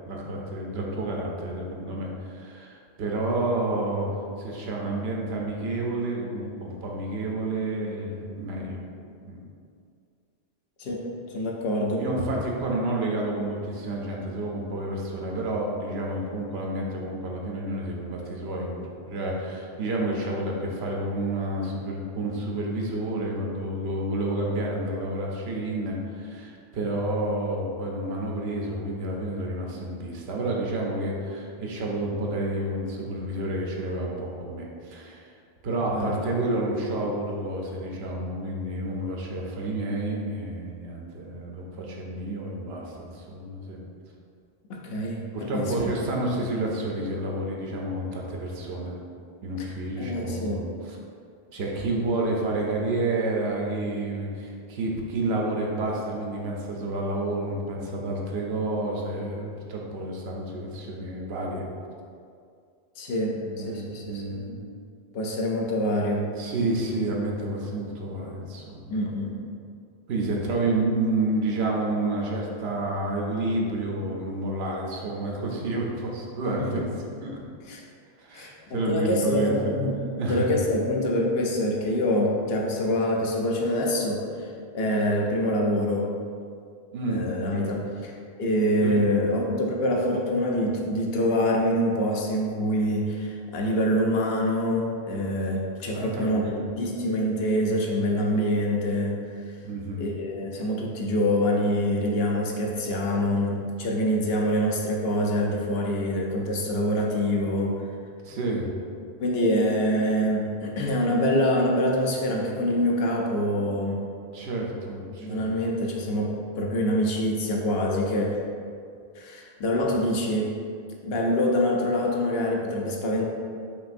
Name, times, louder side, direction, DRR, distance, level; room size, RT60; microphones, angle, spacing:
voice 1, 0.1-4.1 4.4-8.8 9.3-9.4 12.0-35.3 35.6-43.8 45.3-49.0 49.4-51.0 51.5-61.6 63.3-64.7 66.4-68.9 70.1-76.9 77.2-77.4 78.2-79.5 80.2-80.5 86.9-87.2 88.8-89.0 95.9-96.6 99.6-100.1 108.2-108.7 114.3-115.5, right 2 dB, 70° right, -1 dB, 0.9 m, -30 dB
voice 2, 11.3-12.0 35.6-36.2 44.7-45.7 50.0-50.7 63.0-63.4 63.6-64.4 65.1-66.3 68.9-69.4 76.6-76.8 77.7-77.8 78.3-80.0 80.3-84.5 84.7-86.2 87.1-96.4 96.8-99.2 100.0-107.8 109.2-114.1 115.2-118.4 119.2-120.5 121.0-123.3, left 1 dB, 70° left, -1 dB, 0.8 m, -25 dB
5.0 x 3.0 x 2.5 m, 2.3 s
omnidirectional pair, 1.1 m